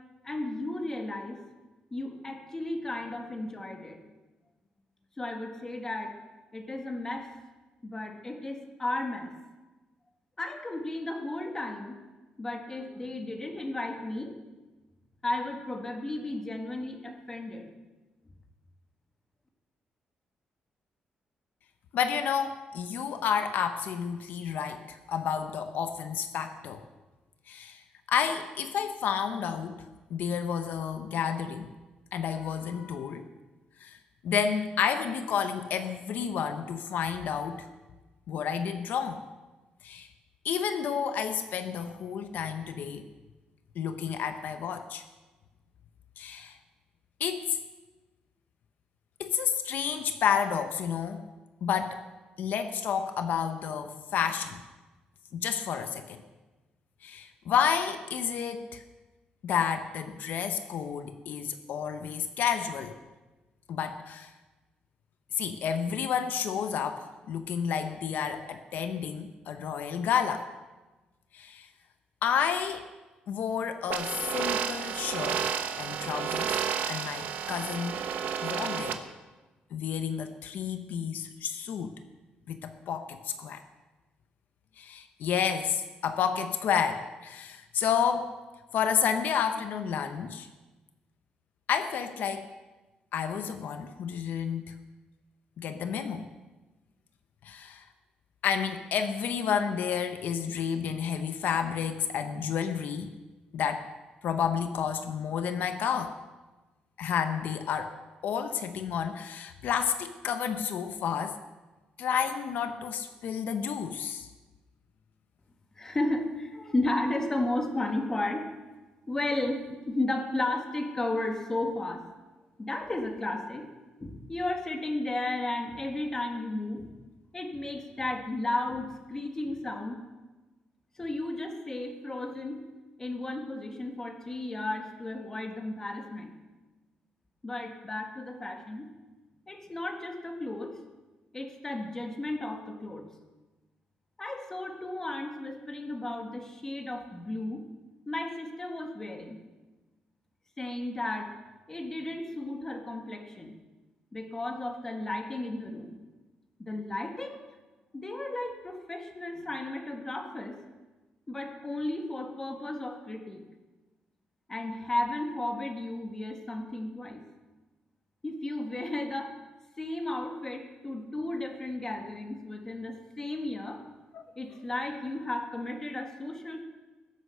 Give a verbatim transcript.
and you realize you actually kind of enjoyed it. So I would say that it is a mess, but it is our mess. I complain the whole time, but if they didn't invite me, I would probably be genuinely offended. But you know, you are absolutely right about the offense factor. I if I found out there was a gathering and I wasn't told, then I would be calling everyone to find out what I did wrong. Even though I spent the whole time today looking at my watch. It's it's a strange paradox, you know, but let's talk about the fashion just for a second. Why is it that the dress code is always casual? But see, everyone shows up looking like they are attending a royal gala. I wore a simple shirt and trousers, and my cousin Wong wearing a three piece suit with a pocket square. Yes, a pocket square. So, for a Sunday afternoon lunch, I felt like I was the one who didn't get the memo. I mean, everyone there is draped in heavy fabrics and jewelry that probably cost more than my car. And they are all sitting on plastic covered sofas trying not to spill the juice. That is the most funny part. Well, the plastic covered sofas. That is a classic. You are sitting there, and every time you move, it makes that loud screeching sound. So you just stay frozen in one position for three hours to avoid the embarrassment. But back to the fashion. It's not just the clothes, it's the judgment of the clothes. I saw two aunts whispering about the shade of blue my sister was wearing, saying that it didn't suit her complexion because of the lighting in the room. The lighting? They were like professional cinematographers, but only for purpose of critique. And heaven forbid you wear something twice. If you wear the same outfit to two different gatherings within the same year, it's like you have committed a social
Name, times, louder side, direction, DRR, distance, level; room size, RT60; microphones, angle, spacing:
voice 1, 0.2-1.4 1.9-4.0 5.2-6.1 6.5-7.3 7.8-9.3 10.4-12.0 12.4-14.4 15.2-17.7 115.8-118.5 119.1-122.1 122.6-123.7 124.0-126.9 127.3-130.0 130.9-132.6 133.0-136.3 137.4-138.9 139.5-140.8 141.3-143.1 144.2-147.7 148.1-149.4 150.6-151.3 151.7-153.6 154.1-156.0 156.6-157.4 157.9-160.6 161.3-163.4 164.5-167.2 168.2-169.3 169.8-173.8 174.4-176.6, left 2 dB, 15° left, 3 dB, 1.5 m, -34 dB
voice 2, 21.9-26.8 27.5-27.8 28.1-29.8 30.1-31.7 32.1-33.3 33.8-34.0 34.2-37.7 38.3-39.2 39.8-40.1 40.4-43.1 43.8-45.0 46.2-46.6 47.2-47.6 49.2-51.2 51.6-52.0 52.4-54.6 55.3-56.2 57.0-58.8 59.4-63.0 63.7-64.3 65.3-70.5 71.3-71.7 72.2-72.8 73.3-78.0 78.4-79.0 79.7-82.0 82.5-83.6 84.8-88.3 88.7-90.5 91.7-92.5 93.1-94.7 95.6-96.3 97.4-97.9 98.4-103.1 103.5-103.9 104.2-106.2 107.0-108.0 108.2-111.4 112.0-114.3 174.1-174.2, left 7 dB, 70° left, 8 dB, 0.8 m, -30 dB
sound 1, 73.9-78.9, right 7 dB, 75° right, 1.0 m, -31 dB
20.5 x 8.2 x 5.6 m, 1.2 s
wide cardioid pair, 180°, 3 cm